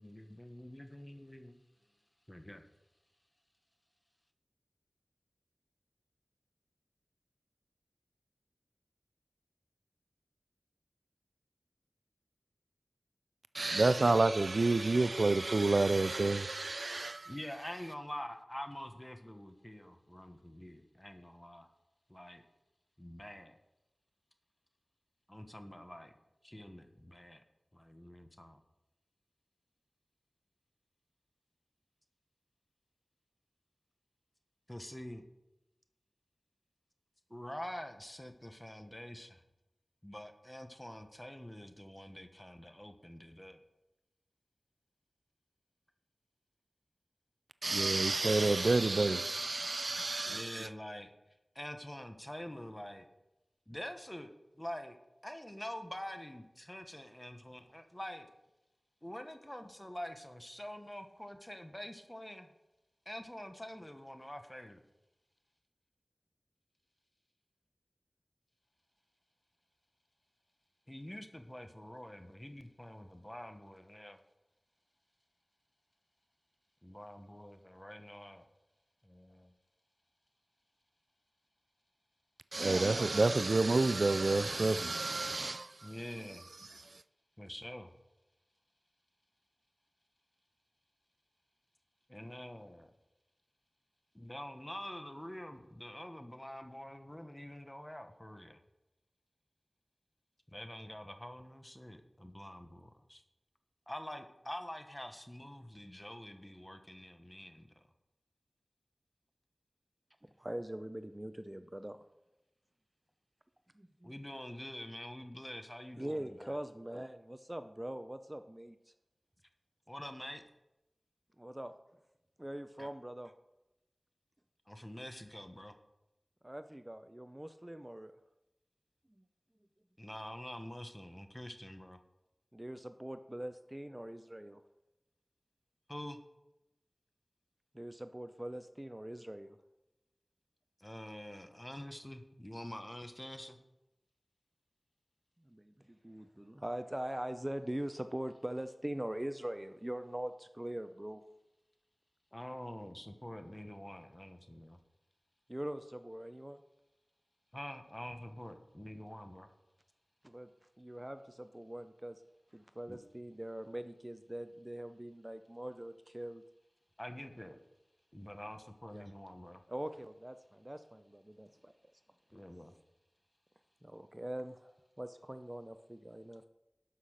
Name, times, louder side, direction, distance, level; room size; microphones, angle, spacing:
voice 1, 0.0-1.5 2.3-2.6 17.3-21.7 22.1-22.4 23.0-23.5 25.3-26.1 26.4-27.4 27.7-28.6 34.7-35.2 37.3-39.4 40.0-43.6 50.3-51.1 51.5-53.1 53.7-55.0 55.2-58.3 59.0-62.5 63.0-64.8 70.9-74.2 76.8-78.4 79.0-79.5 82.6-83.2 85.8-86.5 87.4-87.9 92.1-92.9 94.1-98.6 100.5-103.2 103.9-107.7 114.0-116.6 119.9-120.4 122.8-122.9 124.7-125.8 130.0-132.0 135.9-136.2 140.8-143.6 152.3-154.8 157.5-159.5 162.9-163.0 167.0-167.6 168.1-169.6 172.3-172.7, left 1 dB, 15° left, 1.3 m, -46 dB
voice 2, 13.5-17.3 47.6-50.7 82.5-85.9 86.9-87.0, right 3 dB, 75° right, 0.3 m, -29 dB
voice 3, 110.2-112.0 113.8-114.1 116.0-118.8 121.4-121.7 122.4-123.3 126.4-128.1 132.5-134.6 137.7-139.6 145.5-151.2 155.5-156.6 160.2-160.5 160.8-162.2 162.5-166.4 168.9-169.1 169.7-171.7 173.8-174.7 175.0-176.5, right 1 dB, 20° right, 0.5 m, -42 dB
12.0 x 5.7 x 6.4 m
wide cardioid pair, 60°, 0 cm